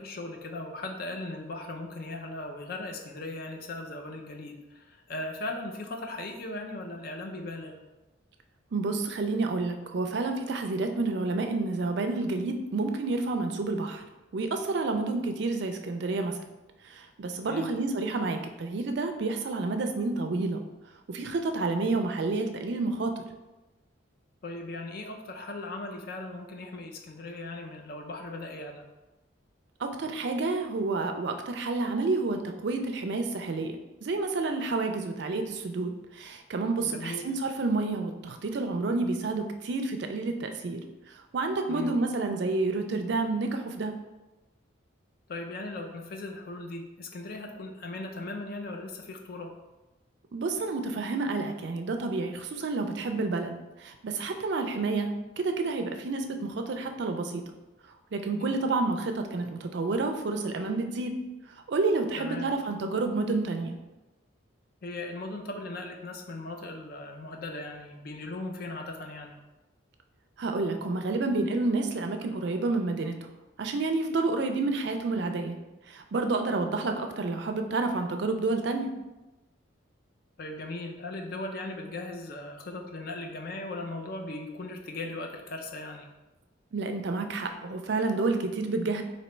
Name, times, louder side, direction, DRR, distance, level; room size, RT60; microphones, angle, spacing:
voice 1, 0.0-7.8 17.5-17.7 24.4-28.8 36.8-37.3 41.7-41.9 45.3-49.5 58.3-58.6 62.2-62.5 64.8-69.4 80.4-86.1, left 2 dB, 45° left, 3 dB, 0.5 m, -38 dB
voice 2, 8.7-14.0 14.3-16.3 16.9-20.6 21.1-23.1 29.8-33.8 34.0-40.8 41.1-43.9 50.3-53.5 53.8-57.4 58.1-61.1 61.7-63.7 70.4-73.1 73.6-75.6 75.9-78.9 86.7-89.0, right 3 dB, 55° right, 5 dB, 0.4 m, -29 dB
3.0 x 2.8 x 4.4 m, 1.1 s
head